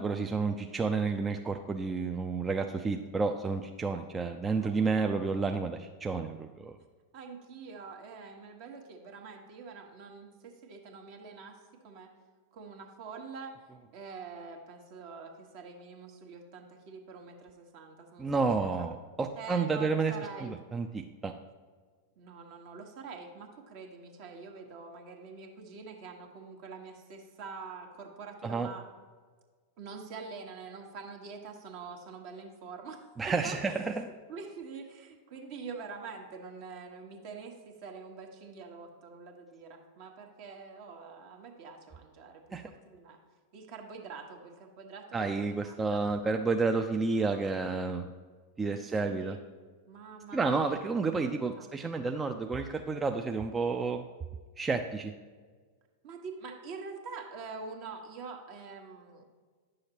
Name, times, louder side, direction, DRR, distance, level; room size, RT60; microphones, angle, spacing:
voice 1, 0.0-6.8 18.2-21.3 28.4-28.7 33.2-34.1 42.5-42.7 45.1-48.1 48.6-49.4 50.3-54.0 54.6-55.1, right 4 dB, 15° right, 5 dB, 0.4 m, -30 dB
voice 2, 7.1-11.6 11.8-12.1 12.5-13.6 13.9-18.7 19.4-20.5 22.2-28.9 29.8-33.0 33.4-34.0 34.3-43.2 43.5-46.0 48.7-49.4 49.9-51.7 56.0-59.2, right 4 dB, 50° right, 3 dB, 1.2 m, -45 dB
9.7 x 6.4 x 2.9 m, 1.5 s
figure-of-eight pair, 95°, 0 cm